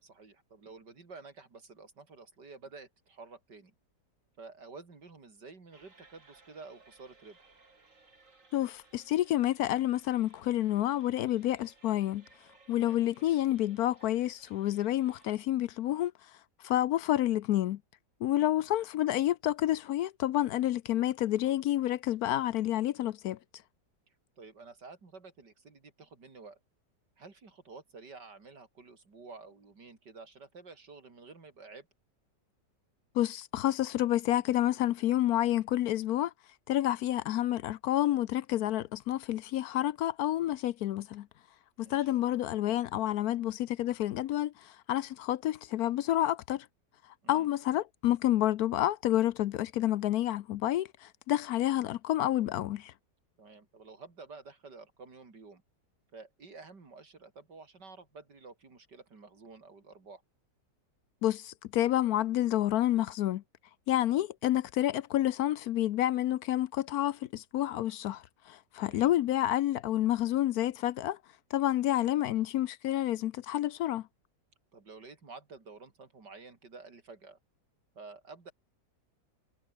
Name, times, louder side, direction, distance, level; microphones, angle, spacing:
voice 1, 0.0-3.7 4.4-7.5 12.8-13.0 18.3-18.5 24.1-26.6 27.2-31.9 41.8-42.1 47.2-47.5 53.4-55.6 56.1-60.2 64.0-64.2 68.8-69.1 74.7-77.4 77.9-78.5, right 4 dB, 80° right, 4.2 m, -51 dB
sound 1, 5.7-15.4, right 3 dB, 45° right, 3.6 m, -62 dB
voice 2, 8.5-12.2 12.7-16.1 16.6-17.8 18.2-23.4 33.1-36.3 36.7-41.3 41.8-46.7 47.3-52.9 61.2-63.4 63.9-71.2 71.5-74.1, left 13 dB, 70° left, 1.0 m, -29 dB
omnidirectional pair, 1.8 m